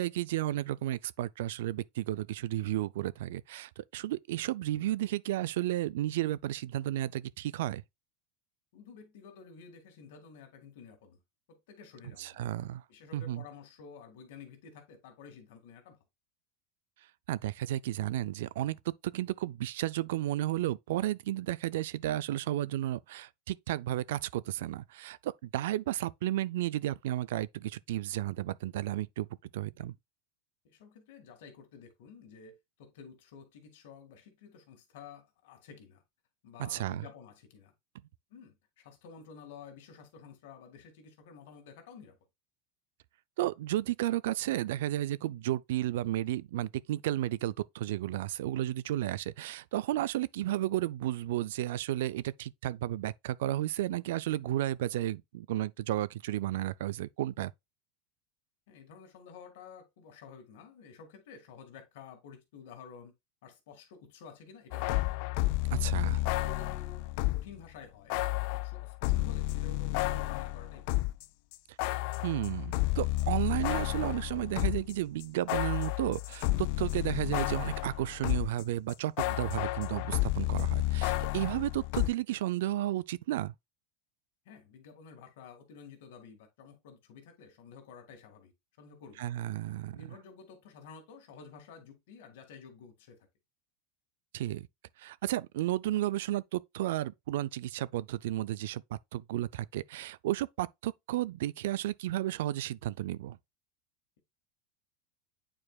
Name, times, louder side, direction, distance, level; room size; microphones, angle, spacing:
voice 1, 0.0-7.8 12.2-12.8 13.1-13.4 17.3-29.3 29.5-29.9 36.6-37.0 43.4-57.5 65.8-66.2 72.2-83.5 89.2-90.0 94.3-94.7 95.0-103.4, right 14 dB, 80° right, 0.3 m, -33 dB
voice 2, 8.7-11.2 11.5-12.5 12.9-16.0 30.6-36.0 36.4-37.7 38.3-42.2 58.7-63.1 63.4-65.1 65.8-70.9 84.5-88.5 88.8-89.2 89.9-93.2, left 6 dB, 75° left, 2.1 m, -52 dB
sound 1, 64.7-67.5 68.1-71.2 71.5-78.6 78.9-82.1, left 18 dB, 60° left, 0.4 m, -31 dB
8.7 x 4.7 x 2.3 m
supercardioid pair, 150°, 0 cm